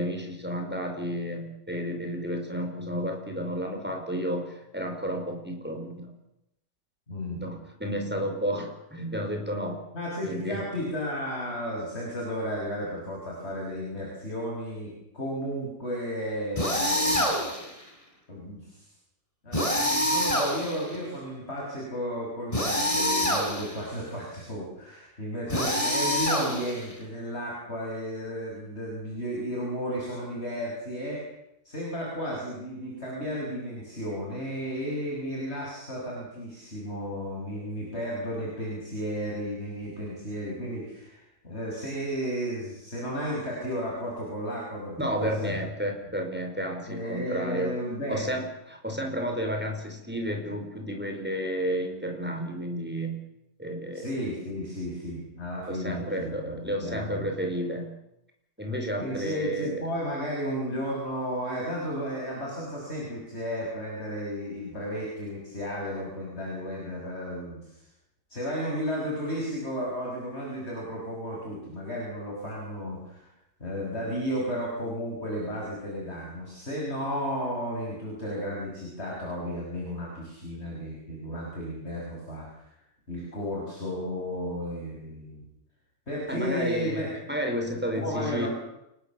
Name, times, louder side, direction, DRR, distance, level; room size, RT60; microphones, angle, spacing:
voice 1, 0.0-6.1 7.4-9.8 10.2-10.6 45.0-53.2 53.6-54.2 55.7-57.9 58.6-59.8 86.3-88.5, equal, 5° right, 3 dB, 5.3 m, -32 dB
voice 2, 7.1-7.4 9.9-17.3 18.3-18.9 19.4-31.3 31.6-45.6 46.9-48.2 53.9-56.5 56.8-57.3 59.0-67.9 68.3-73.3 73.6-82.6 83.1-85.4 86.1-87.1 88.0-88.5, equal, 45° left, -3 dB, 6.4 m, -33 dB
sound 1, 16.6-17.7 19.5-21.0 22.5-23.8 25.5-26.9, equal, 20° left, 4.7 m, -26 dB
29.0 x 19.0 x 7.3 m, 0.84 s
omnidirectional pair, 1.6 m